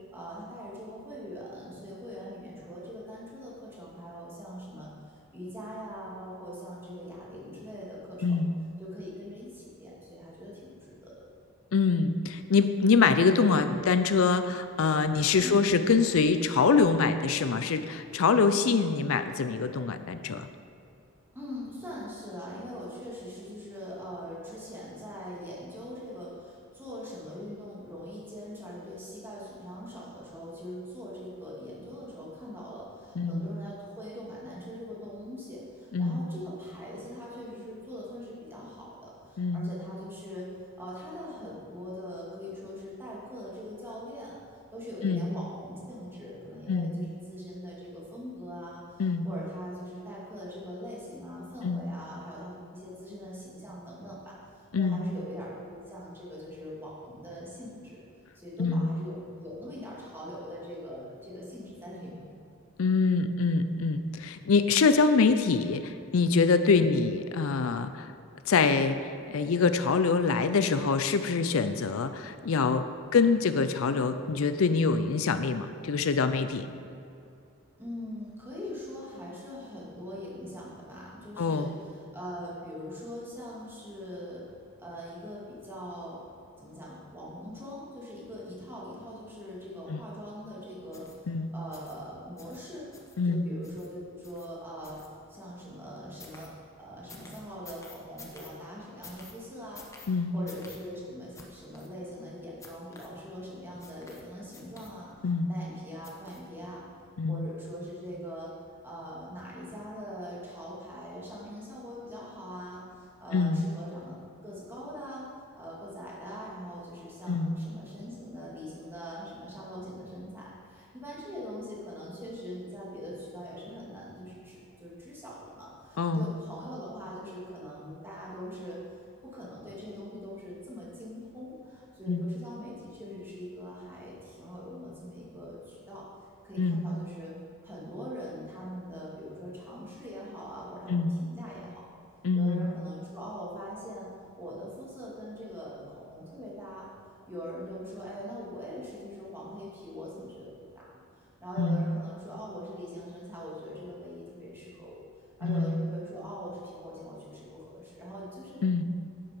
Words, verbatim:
呃，他带着这个会员，所以会员里面除了这个单车的课程，还有像什么瑜伽呀，包括像这个哑铃之类的课程，就可以跟着一起练，所以还觉得挺值得的。嗯，你你买这个动感单车，呃，你是说是跟随潮流买的是吗？是潮流吸引你买了这么一个动感单车？嗯，算是吧，因为我确实是就是呃，之前在研究这个做什么运动容易坚持，而且对膝盖损伤少的时候，其实做这个研究的时候看到了很多人在推动感单车这个东西，然后这个牌子它确实是做的算是比较好的，而且它就是呃，它的很多的可以说是代课的这个教练都是有一点网红性质，可能因为就是自身的这个风格啊，或者他就是代课的这个类型啊、氛围啊，还有他们一些自身的形象等等吧，都还是有一点儿像这个就是网红的性质，所以多少还是有有那么一点儿潮流的这个这个性质在里面。嗯嗯嗯，你社交媒体，你觉得对你呃，在呃一个潮流来的时候，是不是选择要跟这个潮流？你觉得对你有影响力吗？这个社交媒体？嗯，可以说还是很多影响的吧，就是哦，呃，比如说像是呃一个比较怎么讲，网红妆，就是一个一套一套就是这个化妆的这个呃模式，就比如说就是说呃像什么什么呃什么色号的口红比较搭什么样的肤色啊，或者是什么什么类型的眼妆比较适合什么样的眼睛的形状啊，单眼皮啊、双眼皮啊。或者说是这个呃哪一家的潮牌上身效果比较好啊，呃适合长得个子高的啊，呃个子矮的啊，然后就是像什么身形的、梨形的、什么沙漏型的身材，一般这些东西可能确实你在别的渠道也是很难就是知就是知晓的嘛。就哦，朋友的话，就是可能大家都是不可能对这些东西都是这么精通，所以说社交媒体确实是一个还挺有用的这么一个渠道。可以看到，就是很多人他们的，比如说尝试也好啊，或者他们评价也好，有的人可能说哦，我发现我的肤色跟这个口红特别搭，有人就说，哎，那我也是就是黄黑皮，我怎么觉得不搭？然后有的人可能说，哦，我是梨形身材，我觉得这个卫衣特别适合我，而有的人就会说，哦，我是苹果肌，我确实不合适。然后就是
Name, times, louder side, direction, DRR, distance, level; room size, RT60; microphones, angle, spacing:
voice 1, 0.1-8.5 8.8-11.3 15.4-15.6 21.3-40.5 40.8-44.4 44.7-58.0 58.3-62.4 66.8-67.0 73.2-73.3 77.8-84.5 84.8-86.2 86.6-92.9 93.2-95.0 95.3-96.5 96.8-105.1 105.5-106.9 107.3-108.5 108.8-114.2 114.4-115.3 115.5-128.8 129.2-136.1 136.4-137.3 137.6-141.9 142.3-144.1 144.4-146.9 147.3-150.9 151.1-155.0 155.4-158.6, equal, 10° right, -6 dB, 2.4 m, -42 dB
voice 2, 11.7-20.5 33.2-33.5 35.9-36.2 39.4-39.7 45.0-45.3 46.7-46.9 49.0-49.3 51.6-51.8 54.7-55.0 58.6-58.9 62.8-68.1 68.5-76.7 81.4-81.7 89.9-90.0 91.3-91.5 93.2-93.4 100.1-100.4 105.2-105.5 107.2-107.5 113.3-113.7 117.3-117.5 126.0-126.3 132.1-132.2 136.6-136.9 140.9-141.1 142.2-142.7 151.6-151.8 155.4-155.8 158.6-158.8, left 4 dB, 75° left, 11 dB, 0.5 m, -25 dB
sound 1, 90.9-91.2 91.7-92.0 92.4-92.6 92.9-93.2 93.6-93.9 94.2-94.5 94.8-95.4 96.2-96.5 97.1-98.5 99.0-99.3 99.8-100.1 100.5-100.8 101.3-101.5 101.8-101.9 102.6-103.1 103.8-104.2 104.5-105.2 106.0-106.5 106.9-107.0, left 3 dB, 15° left, 1.1 m, -49 dB
10.5 x 8.5 x 5.3 m, 2.5 s
head